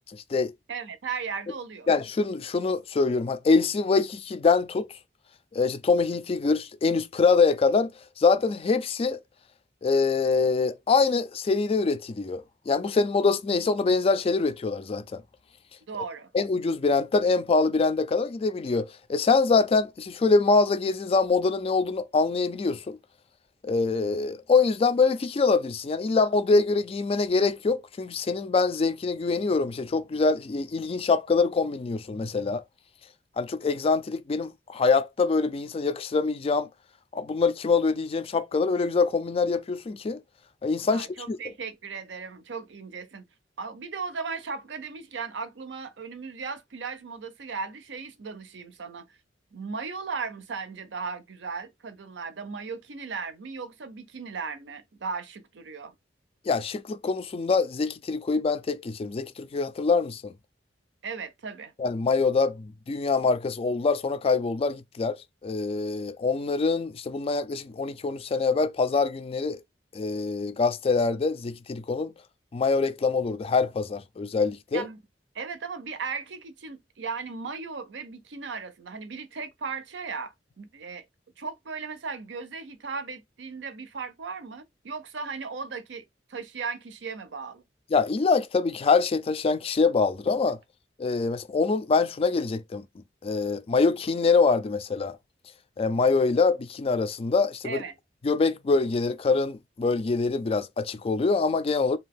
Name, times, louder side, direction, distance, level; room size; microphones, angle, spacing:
voice 1, 0.7-1.9 15.9-16.3 40.9-43.2 43.6-49.0 49.5-55.9 61.0-61.7 74.7-75.0 75.3-81.1 81.4-86.0 86.3-87.6 97.6-98.0, right 5 dB, 85° right, 0.6 m, -36 dB
voice 2, 1.9-4.9 5.5-7.9 8.2-9.2 9.8-15.2 16.3-23.0 23.6-32.6 33.4-36.7 37.1-40.2 40.6-41.4 56.5-60.3 61.8-69.6 69.9-72.1 72.5-74.8 87.9-90.6 91.0-92.8 93.2-95.2 95.8-97.8 98.2-102.0, left 4 dB, 35° left, 0.3 m, -24 dB
2.6 x 2.3 x 3.4 m
head